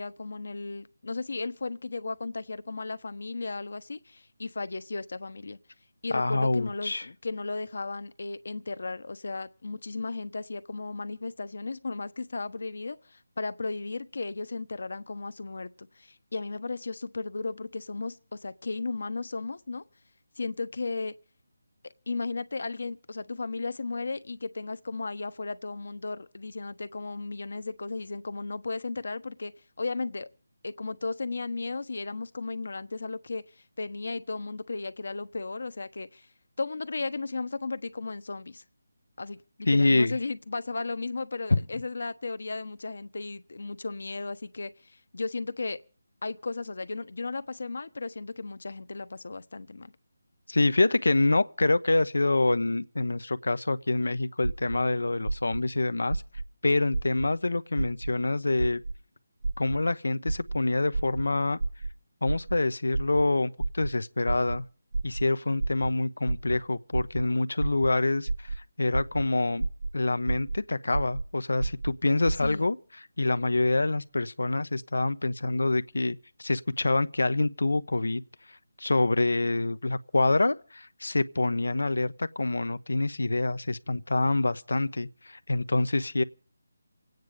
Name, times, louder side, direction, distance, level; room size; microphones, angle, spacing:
voice 1, 0.0-5.6 6.0-19.8 20.4-21.1 21.8-29.5 29.8-30.3 30.6-33.4 33.8-36.3 36.6-38.6 39.2-45.8 46.2-49.9 72.4-72.7, left 3 dB, 65° left, 1.1 m, -35 dB
voice 2, 6.1-7.1 39.7-40.2 41.5-41.6 50.5-56.2 56.6-58.8 59.6-61.6 62.2-64.6 65.0-69.7 69.9-72.8 73.2-78.2 78.8-86.2, left 2 dB, 85° left, 1.0 m, -26 dB
sound 1, 54.4-54.8 55.3-55.6 56.1-56.4 56.9-57.3 57.8-58.1 58.6-58.9 59.4-59.8 60.3-60.6 60.9-61.2 61.6-61.9 62.3-62.6 62.9-63.2 63.6-63.9 64.3-64.6 64.9-65.2 65.6-65.9 66.3-66.6 66.9-67.2 67.6-67.9 68.3-68.6 68.9-69.2 69.6-69.9 70.3-70.6 70.9-71.2 71.6-71.9 72.3-72.5, right 3 dB, 65° right, 1.1 m, -30 dB
28.0 x 9.4 x 5.1 m
figure-of-eight pair, 170°, 0 cm